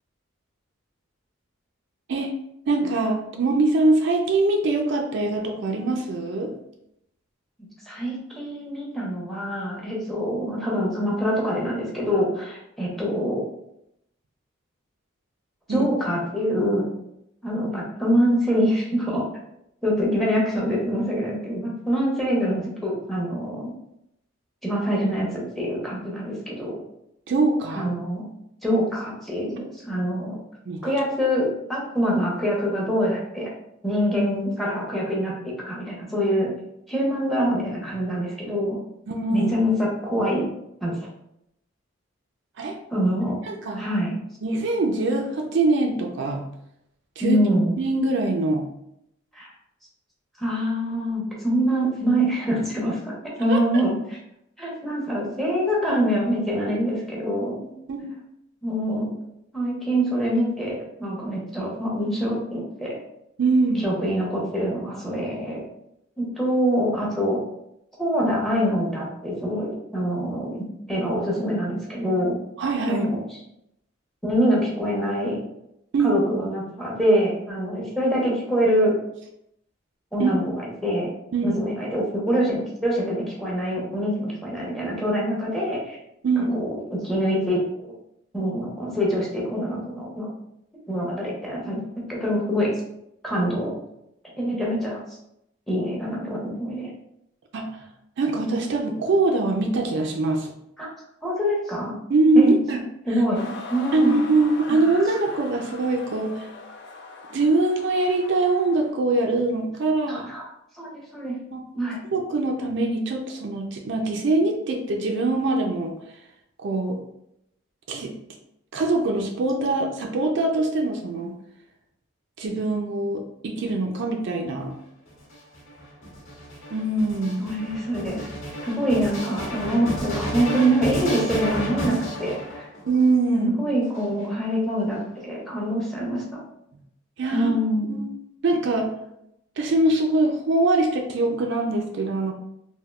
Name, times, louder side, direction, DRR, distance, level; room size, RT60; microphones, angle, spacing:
voice 1, 2.7-6.5 15.7-15.9 27.3-27.9 30.7-30.9 39.1-39.5 42.6-42.8 43.5-43.9 44.4-46.4 47.2-47.4 47.8-48.6 53.5-53.6 57.9-58.1 63.4-63.8 72.6-73.1 75.9-76.2 80.2-80.3 81.3-81.6 86.2-86.5 97.5-97.7 98.2-100.5 102.1-102.8 103.1-103.2 103.9-106.5 107.3-110.3 111.5-111.6 112.1-116.0 116.6-117.0 117.9-118.1 118.7-121.3 122.4-124.7 126.7-127.5 132.9-133.5 137.2-137.5 137.8-138.1 138.4-138.9 139.6-142.3, right 2 dB, 60° right, 2 dB, 0.4 m, -23 dB
voice 2, 7.9-13.4 15.7-16.9 17.4-19.2 19.8-23.7 24.6-26.8 27.7-28.3 28.6-30.4 30.8-33.5 33.8-36.5 36.9-38.8 39.3-40.4 40.8-41.0 42.9-43.4 43.8-44.2 47.2-47.7 49.3-49.5 50.4-54.2 54.6-57.7 58.6-59.1 59.5-63.0 63.7-65.6 66.2-67.4 68.0-72.4 72.9-73.2 74.2-75.4 76.0-78.9 80.1-81.1 81.4-86.0 86.4-87.9 88.3-90.3 90.9-92.8 93.2-93.7 94.4-95.0 95.7-96.9 100.8-100.9 101.2-101.9 102.3-102.5 103.1-103.4 103.7-104.2 104.7-104.8 110.1-110.5 110.7-111.4 111.8-112.0 127.4-128.3 128.6-132.7 133.3-136.4 137.3-138.0, equal, ahead, -4 dB, 0.7 m, -25 dB
sound 1, 103.3-108.9, left 3 dB, 55° left, 0.4 m, -40 dB
sound 2, 125.1-133.0 133.8-134.7, equal, 80° left, 1.3 m, -31 dB
3.5 x 2.3 x 2.3 m, 0.79 s
head